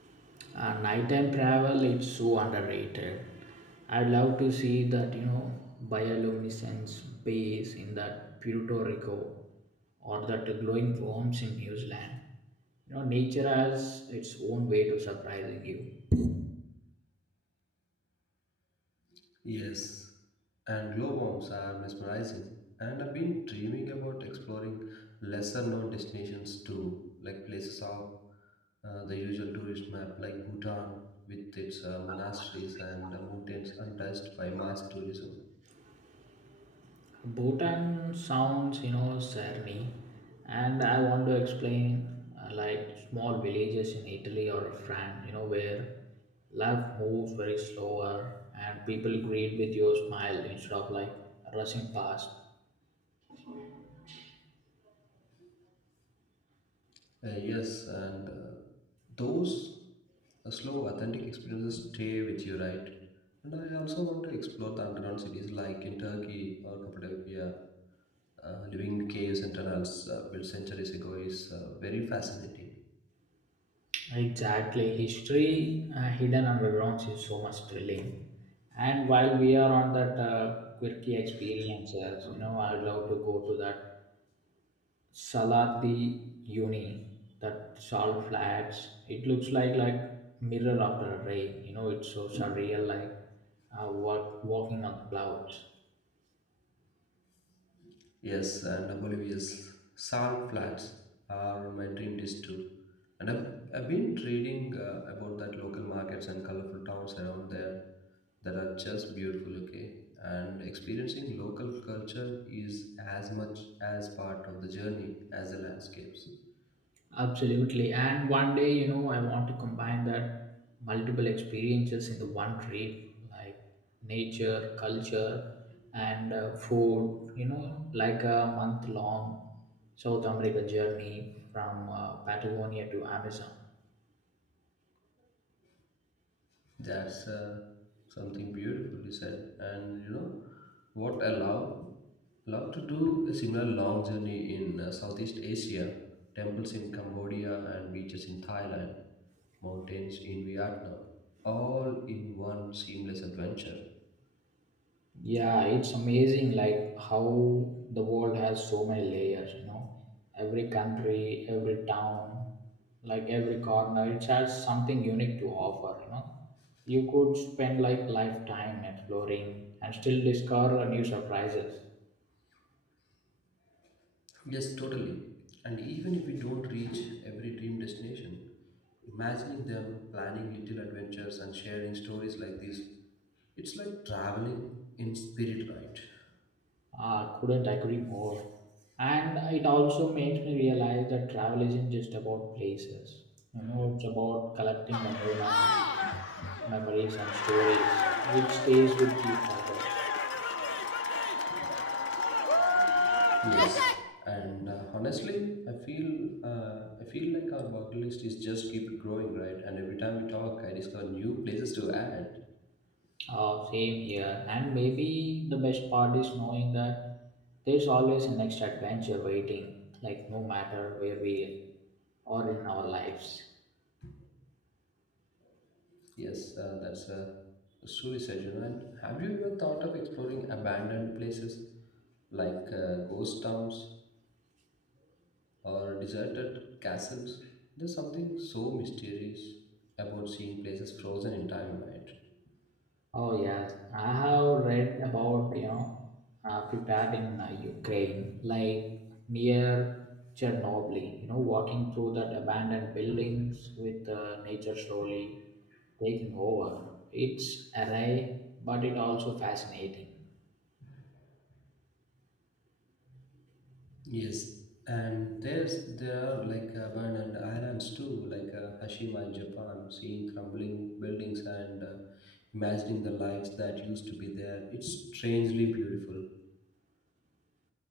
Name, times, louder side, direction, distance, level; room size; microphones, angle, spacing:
voice 1, 0.0-9.4 10.0-12.2 12.9-16.4 32.1-32.4 33.0-33.2 36.2-36.8 37.1-45.9 46.5-51.1 51.4-52.3 53.3-54.3 61.7-61.8 73.9-78.1 78.7-83.8 85.1-86.2 86.5-87.0 87.4-90.1 90.4-93.1 93.7-95.6 117.1-120.3 120.8-122.9 123.3-123.5 124.0-125.4 125.9-129.4 130.0-131.3 131.5-133.5 155.1-159.9 160.3-162.5 163.0-166.3 166.9-171.7 186.9-188.5 189.0-193.2 193.5-195.8 196.7-199.9 213.2-217.1 217.7-219.7 220.0-221.5 222.3-223.5 243.1-245.9 246.4-248.9 249.3-249.9 250.4-255.4 256.0-256.8 257.1-258.3 258.6-260.1, right 1 dB, 40° right, 2.7 m, -31 dB
voice 2, 19.4-20.1 20.7-22.5 22.8-28.1 28.8-31.0 31.3-35.3 57.2-58.6 59.2-59.7 60.4-62.9 63.4-67.6 68.4-72.7 97.8-97.9 98.2-100.9 101.3-102.8 103.2-107.8 108.4-109.9 110.2-116.3 136.8-137.6 138.2-141.9 142.5-146.0 146.4-148.9 149.6-151.0 151.4-153.8 165.6-165.7 174.3-175.2 175.6-178.4 179.0-182.8 183.6-186.3 193.6-193.8 201.5-201.6 203.4-204.0 204.2-212.3 224.0-224.1 225.4-225.5 226.2-227.3 227.8-231.6 232.3-233.9 235.6-237.5 237.8-239.5 240.0-242.0 253.1-253.3 255.0-255.1 260.8-261.1 264.0-264.5 264.8-276.3, left 1 dB, 60° left, 5.5 m, -37 dB
sound 1, 194.9-204.0, left 3 dB, 80° left, 1.6 m, -29 dB
29.5 x 28.0 x 5.2 m
head